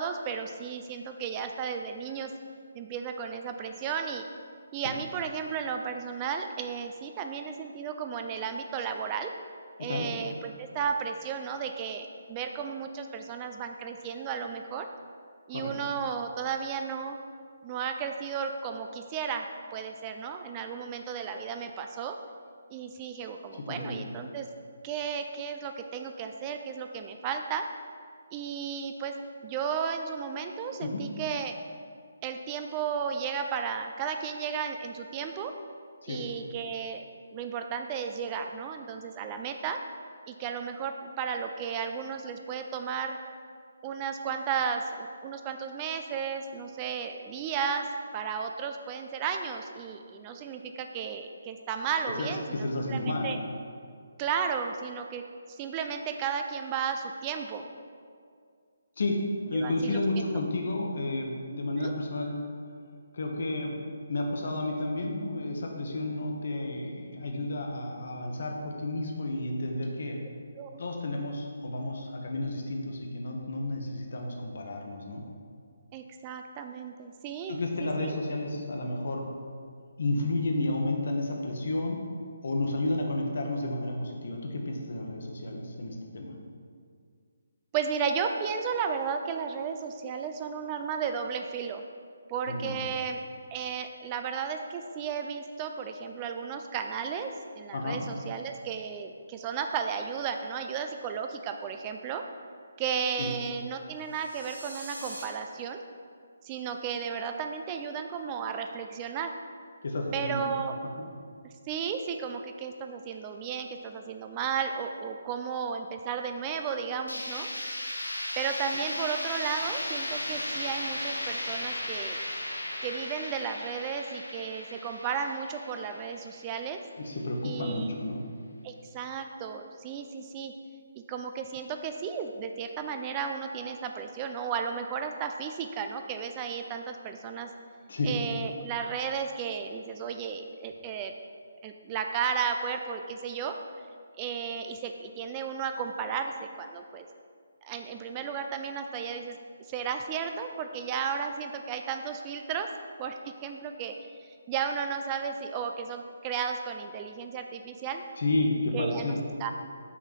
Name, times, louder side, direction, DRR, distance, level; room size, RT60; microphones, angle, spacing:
voice 1, 0.0-2.3 2.7-4.3 4.7-9.3 9.8-14.9 15.5-17.2 17.6-22.2 22.7-24.5 24.8-27.7 28.3-31.5 32.2-35.6 36.1-37.0 37.3-39.8 40.3-43.2 43.8-53.4 54.2-57.7 59.5-60.2 61.5-61.9 70.6-70.8 75.9-78.2 87.7-91.8 92.3-93.2 93.5-102.2 102.8-105.8 106.4-109.3 110.1-110.7 111.4-117.5 118.4-122.2 122.8-126.8 127.4-127.9 128.6-130.5 131.0-137.5 138.0-141.1 141.6-143.6 144.2-147.1 147.6-149.4 149.7-152.7 153.0-158.0 158.7-159.5, right 6 dB, 25° right, 6 dB, 0.3 m, -34 dB
voice 2, 23.5-24.1 30.8-31.0 36.0-36.2 52.2-53.4 59.0-59.2 59.5-62.4 63.1-63.8 64.1-70.2 70.8-75.2 77.5-79.2 80.0-82.0 82.4-86.3 92.5-92.8 97.7-98.0 103.2-103.3 109.8-110.4 111.0-111.1 127.0-128.2 137.9-138.1 158.2-159.2, left 2 dB, 55° left, 1 dB, 1.0 m, -31 dB
sound 1, 104.1-105.2, right 1 dB, 80° right, 1.5 m, -43 dB
sound 2, 117.1-126.8, left 1 dB, 85° left, 0.7 m, -35 dB
6.1 x 3.6 x 5.8 m, 2.1 s
figure-of-eight pair, 145°, 0 cm